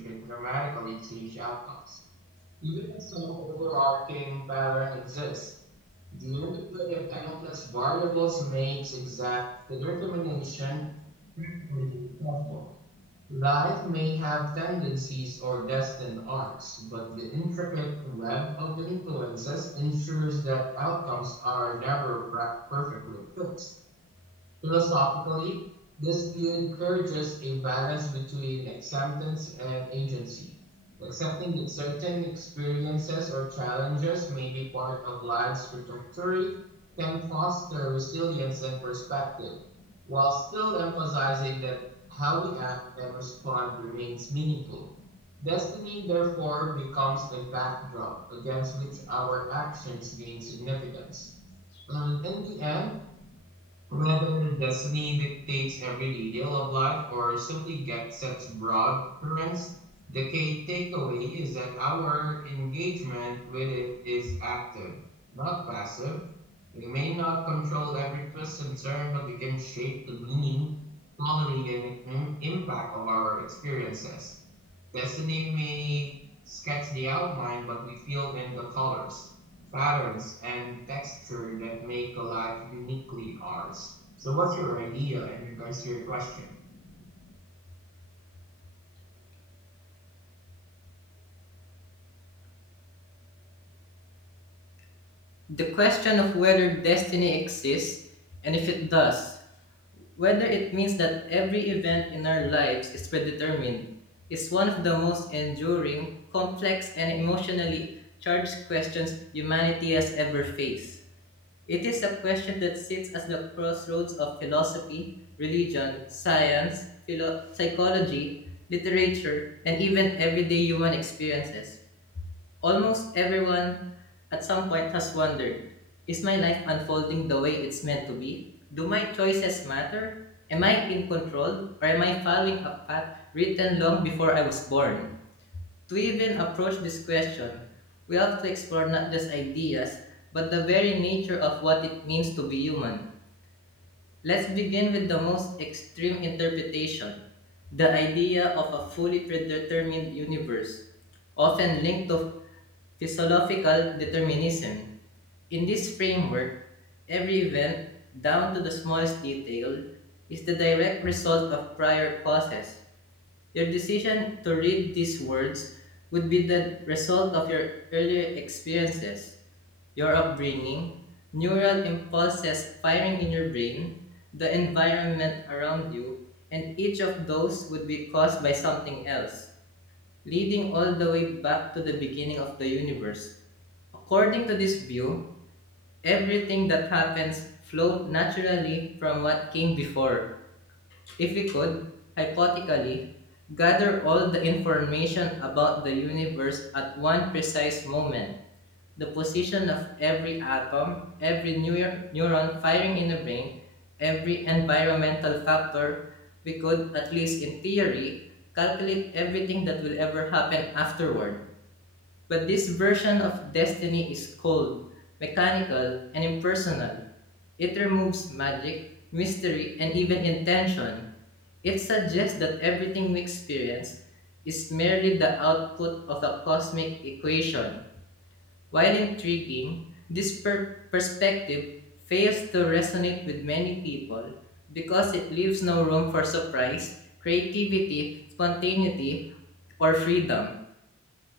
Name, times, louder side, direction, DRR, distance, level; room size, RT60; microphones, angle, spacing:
voice 1, 0.0-2.0 2.6-5.5 6.1-9.4 9.7-10.8 11.4-12.7 13.3-23.7 24.6-25.6 26.0-30.5 31.0-36.5 37.0-39.6 40.1-41.8 42.1-44.9 45.4-51.3 51.9-52.9 53.9-59.7 60.1-65.0 65.3-66.2 66.7-70.7 71.2-74.3 74.9-76.1 76.5-79.3 79.7-83.9 84.2-86.5, right 1 dB, 40° right, -5 dB, 1.3 m, -31 dB
voice 2, 95.5-97.9 98.4-99.3 100.2-103.9 104.3-106.1 106.3-107.9 108.2-110.9 111.7-115.1 115.4-116.7 117.1-117.3 117.6-118.3 118.7-121.6 122.6-123.8 124.5-125.6 126.1-128.4 128.7-130.1 130.5-133.0 133.3-135.1 135.9-137.6 138.1-139.9 140.3-143.0 144.2-145.7 146.0-147.1 147.7-150.8 151.4-152.2 153.0-154.8 155.5-156.5 157.1-157.7 158.1-159.8 160.3-162.6 163.5-165.6 166.1-167.7 167.9-169.3 170.0-170.9 171.3-173.9 174.3-176.1 176.5-179.3 180.3-183.3 184.1-185.2 186.0-187.4 187.7-190.2 191.2-191.8 192.2-193.0 193.5-198.3 199.0-203.5 204.0-206.0 206.4-208.1 208.5-211.4 212.3-214.8 215.2-217.0 217.6-218.7 219.1-221.0 221.6-223.8 224.5-227.8 228.7-229.8 230.1-230.6 230.9-231.7 232.1-234.3 234.7-236.9 237.2-238.1 238.4-239.2 239.8-240.5, left 2 dB, 55° left, 2 dB, 0.6 m, -26 dB
4.4 x 3.6 x 2.6 m, 0.77 s
head